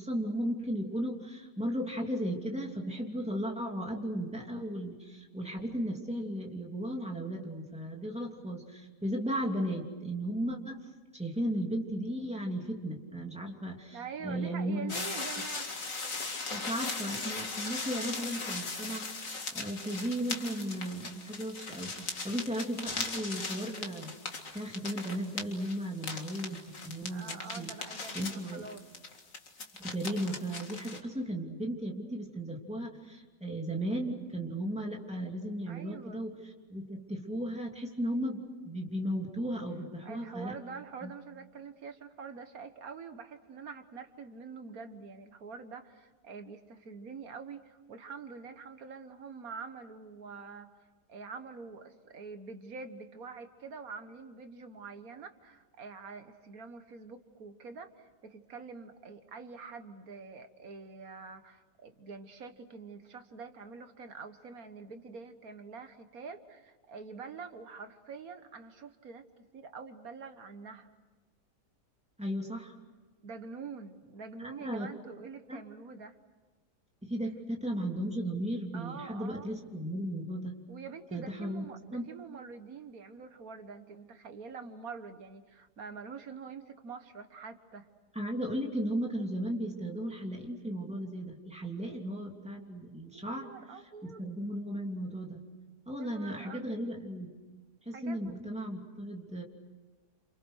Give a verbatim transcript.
خصوصًا إن هُم ممكن يكونوا مرّوا بحاجة زي كده، فبيحبّوا يطلّعوا عقدهم بقى وال والحاجات النفسية اللي اللي جواهم على ولادهم، فدي غلط خالص، بالذات بقى على البنات، إن هُم شايفين إن البنت دي يعني فتنة، أنا مش عارفة آآ أيوه دي يعني هي هُم ليه يا جماعة؟ مش عارفة إحنا إحنا ماشية مثلًا في مجتمع آآ في مثلًا حاجة وحشة أوي. طَب أنتِ عملتِ حوار بتاع ختان البنات ده اللي هُم منعوه إن هو ما آه، يعرفش آه، ده بقى جريمة ينفع خلاص. جريمة، فدي حاجة أصلًا كان بنت يا بنتي بيستنزفوها آآ زمان، كان هُم لأ، لازم يعملوها كده أيوه. و ويكتفوها، تحسّي إن هُم ب بيموتوها أو بيدبحوها، الحوار فلأ. ده الحوار ده مش عايزة أتكلّم فيه عشان الحوار ده شائك أوي، وباحس إن أنا هاتنرفز منّه بجد، يعني الحوار ده آآ بيستفزني أوي، والحمد لله، الحمد لله إن هُم عملوا آآ عملوا ص آآ بيدجات بتوعّي بكده، وعاملين بيدج معيّنة آآ على الإنستجرام والفيسبوك وكده، بتتكلّم آآ أي حد آآ يعني شاكك إن الشخص ده يتعمل له ختان أو سمع إن البنت دي هيتعمل لها ختان آآ يبلّغ، وحرفيًا أنا شُفت ناس كتير أوي تبلّغ عنها. أيوه صح. ده جنون، ده جنون يا جماعة، أنتم إيه اللي بتعملوه ده؟ في دكاترة ما عندهمش ضمير بي آه، لحد دلوقتي آه. لسه بيعملوا الموضوع ده، ويا بنتي ده فده في حرام مم ده أصلًا. في ممرضين بيعملوا الحوار ده، أنتِ متخيلة ممرض يعني ما ما لهوش إن هو يمسك مشرط حتى. أنا عايزة أقول لِك إن هُم كانوا زمان بيستخدموا الحلاقين في الموضوع اللي زي ده، الحلاق اللي هو بتاع ال يا الشعر نهار أبيض! بيستخدموا إن هو يعمل الموضوع ده. آه يا والله أنا نهار حاجات أبيض! غريبة أوي، تحسّي إن حاجات المجتمع مضطهد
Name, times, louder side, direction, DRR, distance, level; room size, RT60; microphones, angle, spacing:
voice 1, 0.0-10.8 11.1-15.0 16.5-24.1 24.5-27.7 28.1-28.6 29.8-36.4 36.7-40.5 41.0-41.1 72.2-72.7 74.6-74.9 75.5-75.6 77.0-80.6 81.1-82.0 88.1-93.5 94.0-95.4 95.9-97.3 97.8-99.4, equal, 5° right, 0 dB, 2.9 m, -35 dB
voice 2, 13.9-15.7 27.1-28.8 35.7-36.2 40.0-50.7 51.1-70.9 73.2-76.2 78.7-79.5 80.7-87.9 93.1-94.2 96.0-96.8 97.9-98.3, right 5 dB, 60° right, 8 dB, 1.8 m, -46 dB
sound 1, 14.9-31.0, left 3 dB, 55° left, 2.4 m, -39 dB
29.0 x 28.0 x 6.4 m, 1.3 s
omnidirectional pair, 1.8 m